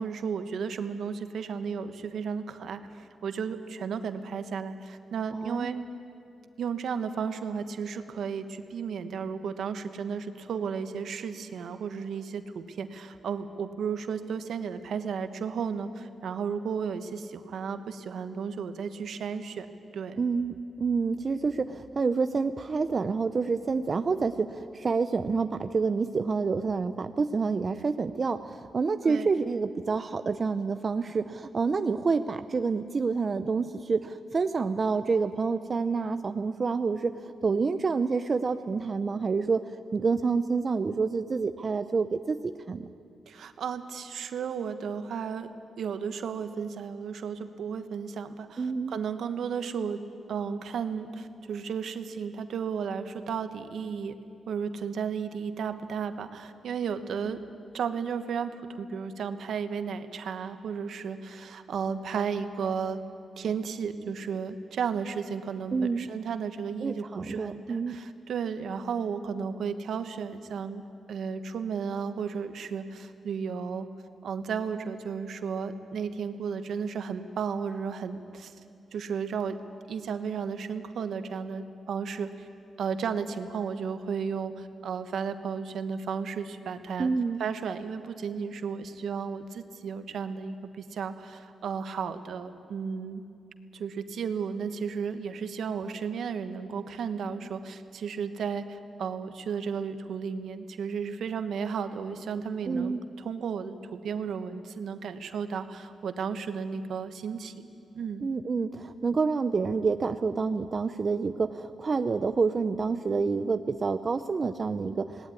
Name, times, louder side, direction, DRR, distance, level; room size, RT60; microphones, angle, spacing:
voice 1, 0.0-5.8 6.6-19.7 19.9-20.2 29.0-29.3 43.3-45.5 45.8-50.0 50.3-54.1 54.5-57.4 57.7-63.0 63.4-70.8 71.1-73.9 74.2-78.5 78.9-79.5 79.9-82.5 82.8-87.1 87.4-93.2 93.7-107.5 107.9-108.2, right 6 dB, 75° right, 9 dB, 1.2 m, -34 dB
voice 2, 5.3-5.8 20.2-42.9 48.6-48.9 65.7-66.1 66.8-68.0 87.0-87.4 102.7-103.0 108.2-115.3, right 4 dB, 45° right, 9 dB, 0.6 m, -28 dB
18.5 x 17.0 x 9.7 m, 2.5 s
cardioid pair, 75°, 0 cm